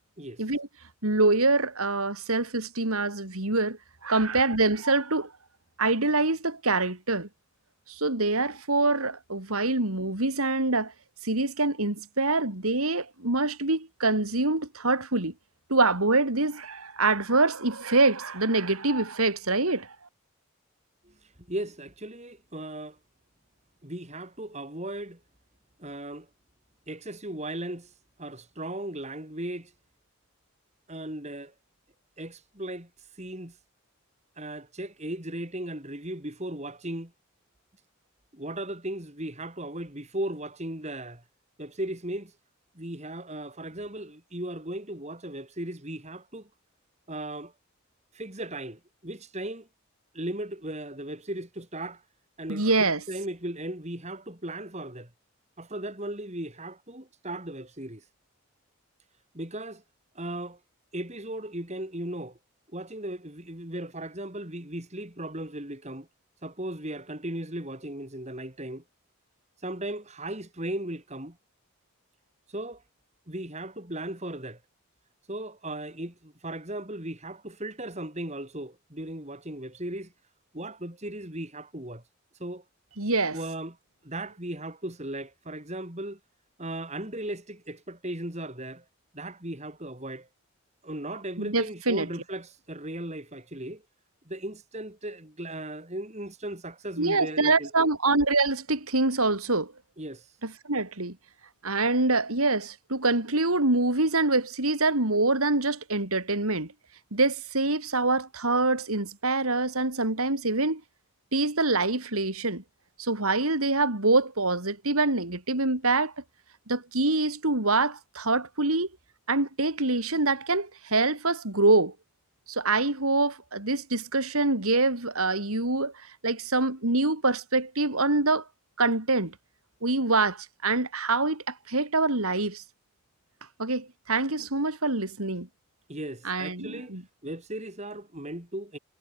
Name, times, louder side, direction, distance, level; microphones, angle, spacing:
voice 1, 1.0-5.3 5.8-7.3 7.9-10.9 11.2-15.3 15.7-20.0 52.5-53.0 83.0-83.4 91.4-92.1 97.0-99.7 100.4-101.2 101.6-106.7 107.1-110.8 111.3-112.6 113.0-116.2 116.7-118.9 119.3-121.9 122.5-128.4 128.8-129.4 129.8-132.6 133.6-135.5 136.2-137.0, right 3 dB, 75° right, 4.0 m, -25 dB
voice 2, 21.0-23.0 23.8-25.2 25.8-26.3 26.9-29.7 30.9-31.5 32.2-33.6 34.4-37.1 38.3-41.2 41.6-42.3 42.8-46.5 47.1-47.5 48.1-49.7 50.1-52.0 52.4-55.1 55.6-58.1 59.3-59.8 60.1-60.6 60.9-62.4 62.7-66.1 66.4-68.8 69.6-71.4 72.5-72.8 73.3-74.6 75.3-80.1 80.5-82.0 82.4-82.6 83.3-83.8 84.0-86.2 86.6-88.9 89.1-90.3 90.8-93.8 94.3-97.9 100.0-100.4 135.9-136.9 137.2-138.8, right 1 dB, 30° right, 4.0 m, -37 dB
head